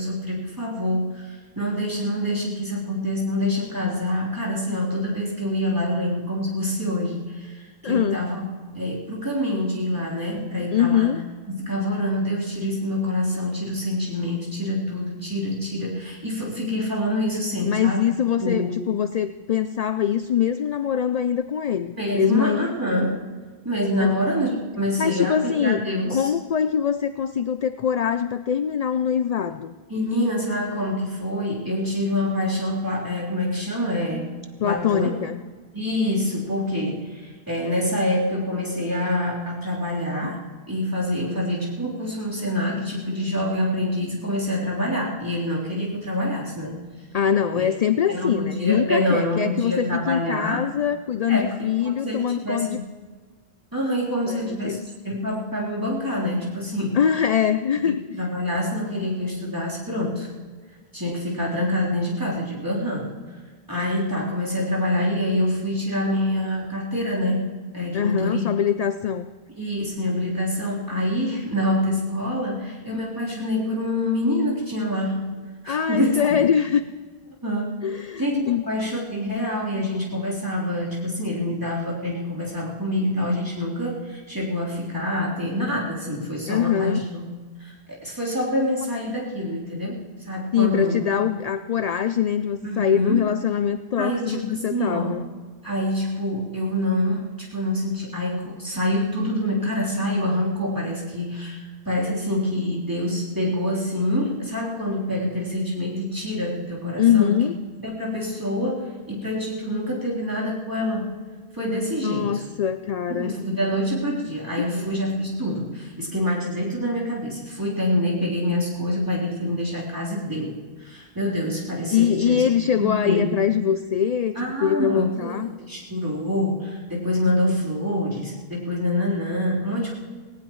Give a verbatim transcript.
sofrer, por favor, não deixa, não deixa que isso aconteça, não deixa eu casar. Cara, assim, ó, toda vez que eu ia lá, eu lembro como se fosse hoje, que eu Hum, tava é, pro caminho de ir lá, né, pra ir pra lá. uhum. Eu ficava orando, Deus, tira isso do meu coração, tira o sentimento, tira tudo, tira, tira. E fo- fiquei falando isso sempre, Mas sabe? isso você, tipo, Tipo, você pensava isso mesmo namorando ainda com ele? mesmo, Mesmo aí? aham, mesmo namorando, eu já Mas, comecei tipo a pedir a assim, como Deus. foi que você conseguiu ter coragem pra terminar um noivado? Menina, sabe como que foi? Eu tive uma paixão, pla- é, como é que chama? É, platônica. Platônica? Isso, porque é, nessa época eu comecei a, a trabalhar e fazer, eu fazia tipo um curso no Senac, tipo de jovem aprendiz, comecei a trabalhar. E ele não queria que eu trabalhasse, né? Ah, não, é sempre Eu não assim, né? podia, Nunca é, não, quer. eu não Quer que você podia fique em trabalhar. casa, cuidando do É, porque como filho, se ele tomando conta de tivesse. Ah, e como se ele conta tivesse deles. dinheiro pra, pra me bancar, né? Tipo assim, Ah, é. que trabalhasse, não queria que eu estudasse, pronto. Tinha que ficar trancada dentro de casa, eu digo, aham. Aí tá, comecei a trabalhar e aí eu fui tirar minha carteira, né? É, de Aham, sua motorista. habilitação. Isso, minha habilitação. Aí, na autoescola, eu me apaixonei por um menino que tinha lá. Ai, sério? Aham. Gente, me apaixonei real e a gente conversava, tipo assim, ele me dava, ele conversava comigo e tal, a gente nunca chegou a ficar, a ter nada, assim, foi só uma Aham. paixão. É, foi só pra mim sair daquilo, entendeu? Sabe Sim, pra te quando. dar o- a coragem, né, de você sair do Uhum. relacionamento Aí, tóxico que tipo você assim, tava. ó. Aí, tipo, eu não, tipo, não senti. Aí co- saiu tudo do meu. Cara, saiu, arrancou. Parece que. Parece assim que Deus pegou assim. Sabe quando pega aquele sentimento e tira do teu coração? Que Uhum. é pra pessoa e pra ti, tu nunca teve nada com ela. Foi desse jeito. Nossa, cara. Foi da noite pro dia. Aí eu fui, já fiz tudo. Esquematizei tudo na minha cabeça. Fui, terminei, peguei minhas coisas. O pai dele foi me deixar em casa e deu. Meu Deus, parecia que E, e tinha ele chegou a ir atrás de você, tipo, pedir pra ah, voltar? foi, chorou, depois mandou flores, depois nananã, um monte de coisa.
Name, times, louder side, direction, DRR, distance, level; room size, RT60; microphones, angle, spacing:
voice 1, 0.0-8.4 8.7-11.1 11.6-18.1 18.4-18.8 22.0-23.2 23.6-26.3 29.9-34.3 34.6-35.1 35.7-40.4 40.7-46.8 47.5-47.7 48.1-50.7 51.3-51.7 52.0-52.8 53.7-54.8 55.0-57.0 58.2-60.3 60.9-63.1 63.7-68.4 69.6-75.3 75.6-76.4 77.4-87.3 87.6-87.8 88.0-91.0 92.6-93.2 94.0-95.2 95.6-107.5 107.8-111.2 111.5-112.4 113.1-122.4 122.7-123.3 124.4-130.0, left 1 dB, 20° right, -6 dB, 3.8 m, -26 dB
voice 2, 7.8-8.3 10.7-11.2 17.7-22.7 24.0-24.2 25.0-25.8 26.1-29.7 34.6-35.4 47.1-52.8 54.3-54.8 56.9-58.2 67.9-69.3 75.7-76.8 77.8-78.7 86.5-87.0 90.5-95.2 107.0-107.6 112.0-113.3 114.6-114.7 121.9-125.5, left 8 dB, 55° left, 11 dB, 0.4 m, -23 dB
18.5 x 18.5 x 3.2 m, 1.5 s
omnidirectional pair, 1.1 m